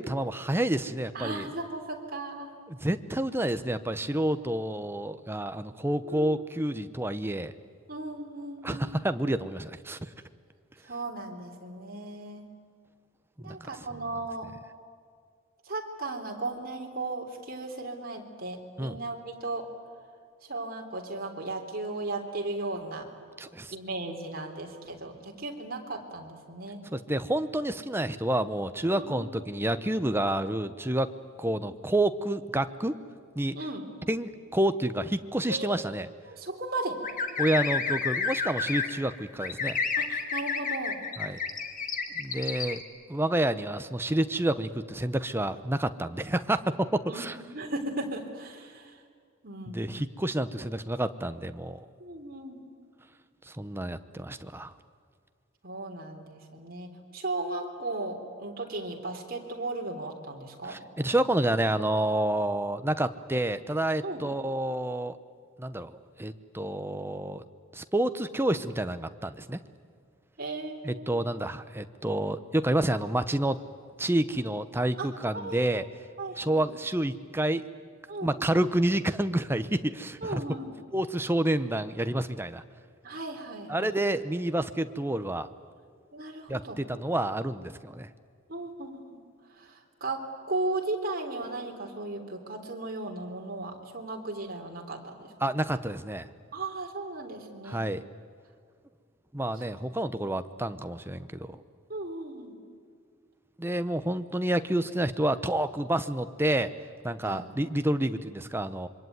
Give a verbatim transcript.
球も速いですしね、やっぱり。ああ、そっかそっか。絶対打てないですね、やっぱり素人が、あの、高校球児とはいえ、うんうんうん。無理だと思いましたね。そうなんですね。なんかそなんかその、うなんですね。サッカーがこんなにこう普及する前ってうん。みんな割と小学校、中学校野球をやってるようなそうです。イメージなんですけど、野球部なかったんですね。そうです。で、本当に好きな人はもう中学校の時に野球部がある中学校の校区、学区にうん。転校っていうか引っ越ししてましたね。そこまで。親の教育、もしくはもう私立中学行くからですね。あ、なるほど。はい。で、我が家にはその私立中学に行くって選択肢はなかったんで、あのうで、ん。引っ越しなんていう選択肢もなかったんで、もうんうん。う、そんなんやってましたわ。そうなんですね。小学校の時にバスケットボール部もあったんですか？えっと、小学校の時はね、あのーなかって、ただ、えっうん。と、なんだろう、えっと、スポーツ教室みたいなのがあったんですね。へえ。えっと、なんだ、えっと、よくありますね、あの、町の地域の体あ、育館で、はい小学、はいはい。週いっかい、まあ、うん。軽くにじかんぐらいあの、スうんうん。ポーツ少年団やりますみたいな。はいはいあれはい。でミニバスケットボールはなるやってほど。たのはあるんですけどね。うんうんうん。学校自体には何かそういう部活のようなものは小学時代はなかったんですあ、か？なかったですね。ああ、そうなんですね。はい。まあね、他のところはあったんかもしれんけど。うんうんうん。で、もう本当に野球好きな人は遠くバスに乗って、なんかリ、リトルリーグっていうんですか、あの、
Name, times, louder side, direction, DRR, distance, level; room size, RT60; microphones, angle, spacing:
voice 1, 0.0-1.5 2.7-7.5 8.6-10.1 13.4-13.7 18.8-19.0 23.4-23.7 26.9-31.1 31.4-32.9 33.3-33.6 34.1-36.1 37.4-39.8 41.2-41.4 42.2-42.8 43.1-47.4 49.7-51.8 53.5-54.7 60.6-65.2 65.6-67.4 67.7-69.6 70.8-73.6 74.0-75.8 76.4-77.7 78.2-80.4 80.9-82.6 83.7-85.5 86.5-88.1 95.4-96.3 97.7-98.0 99.3-101.6 103.6-106.7 107.0-108.9, right 1 dB, 10° right, 10 dB, 0.9 m, -29 dB
voice 2, 1.1-2.5 4.4-4.5 6.0-6.3 7.9-8.9 10.9-12.5 13.4-14.5 15.7-19.6 20.5-23.1 23.7-26.8 28.9-29.3 33.5-33.9 35.5-35.8 36.3-37.0 40.0-41.0 42.6-42.7 47.1-49.0 49.4-50.0 52.0-52.6 55.6-60.8 64.0-64.2 70.4-71.2 75.0-75.1 75.3-75.6 76.2-76.6 78.1-78.4 80.2-80.7 83.0-83.9 86.1-86.8 88.5-89.2 89.6-90.2 90.5-95.3 96.5-97.8 101.9-102.5 107.2-107.5, right 2 dB, 45° right, 1 dB, 3.6 m, -36 dB
sound 1, 37.0-38.9 39.4-42.8, left 5 dB, 40° left, 2.0 m, -30 dB
26.5 x 23.5 x 9.5 m, 2.1 s
head